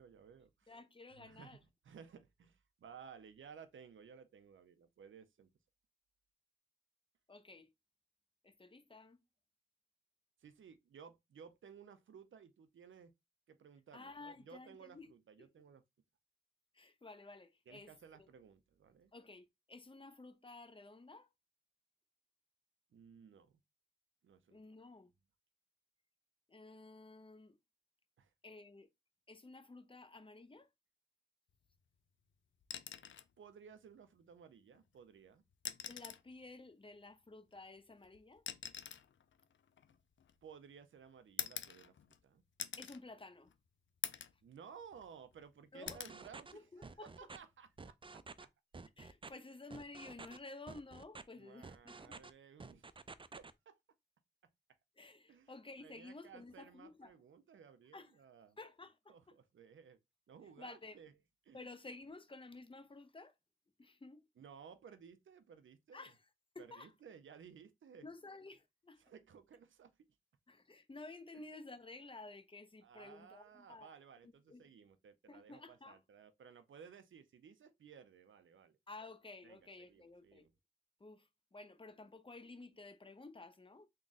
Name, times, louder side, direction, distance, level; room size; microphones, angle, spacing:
voice 1, 0.0-0.7 1.1-1.6 1.8-5.5 10.4-13.1 13.5-15.8 17.7-19.1 22.9-23.6 24.2-24.6 28.2-28.3 33.4-35.4 40.4-42.0 42.2-42.4 44.4-48.5 49.3-49.4 51.4-52.9 53.4-53.8 55.3-55.6 55.8-58.6 59.1-60.0 60.3-61.1 61.4-61.7 64.4-66.1 66.6-68.1 69.0-70.0 71.3-71.4 72.8-78.8 79.4-80.5, right 7 dB, 85° right, 0.5 m, -57 dB
voice 2, 0.7-1.6 7.3-7.7 8.4-9.2 13.9-15.1 15.4-15.5 16.7-17.9 18.2-18.3 19.1-21.3 24.5-25.1 26.5-27.6 28.4-28.9 29.3-30.7 35.9-38.4 42.8-43.5 45.7-46.0 46.5-47.1 49.0-52.2 55.0-57.1 57.9-58.1 58.6-59.4 60.6-61.0 61.5-63.3 63.8-64.2 65.9-66.2 66.5-66.9 68.0-69.0 70.5-73.9 74.5-74.6 75.3-76.0 78.9-80.5 81.0-83.9, left 3 dB, 25° left, 0.7 m, -53 dB
sound 1, 32.6-33.3 34.8-34.9 35.5-36.3 37.5-40.6 41.4-42.2 42.6-43.0 43.5-43.6 44.0-44.4 44.8-45.5 45.9-46.2 47.7-47.9, left 8 dB, 75° left, 0.4 m, -45 dB
sound 2, 45.9-46.5 46.8-47.4 47.8-48.4 48.7-49.3 49.7-50.4 50.7-51.2 51.6-52.3 52.6-53.5, right 4 dB, 25° right, 0.4 m, -51 dB
3.7 x 2.2 x 3.9 m
cardioid pair, 50°, 20 cm